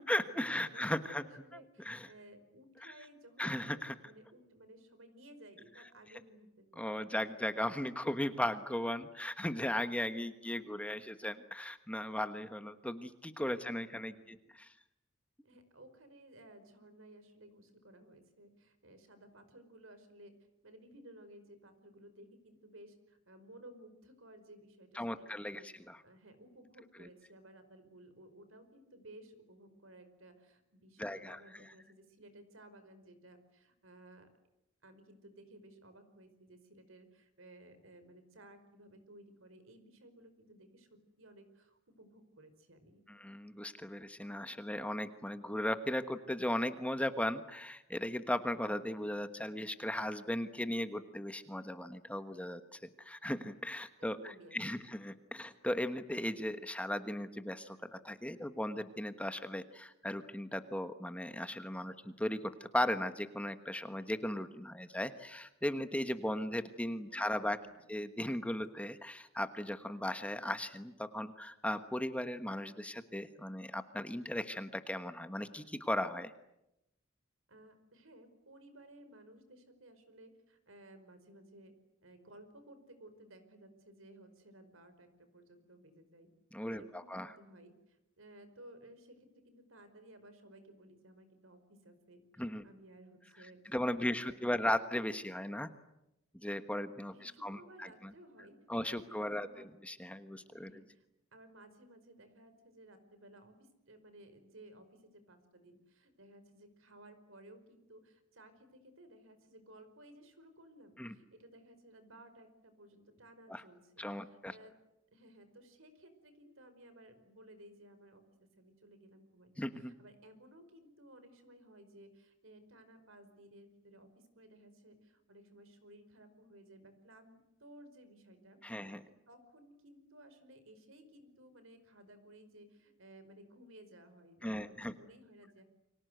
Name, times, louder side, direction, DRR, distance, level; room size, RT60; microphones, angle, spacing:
voice 1, 0.1-1.2 1.8-2.1 2.8-2.9 3.4-3.9 6.8-14.7 24.9-26.0 27.0-27.1 31.0-31.7 43.1-54.2 54.5-67.6 67.9-76.3 86.5-87.3 92.4-92.6 93.7-95.7 96.4-97.9 98.7-100.8 111.0-111.1 113.5-113.6 114.0-114.5 119.6-119.9 128.6-129.0 134.4-134.9, left 1 dB, 5° left, 9 dB, 1.3 m, -37 dB
voice 2, 0.6-8.0 13.6-14.5 15.4-20.3 20.6-34.3 34.8-43.0 54.0-54.9 67.1-67.9 77.5-81.7 82.0-86.3 86.7-94.6 97.1-98.6 99.0-99.7 100.5-101.0 101.3-114.7 115.1-119.5 119.8-128.9 129.3-135.6, right 1 dB, 70° right, 10 dB, 5.1 m, -58 dB
29.5 x 24.5 x 8.0 m, 0.86 s
head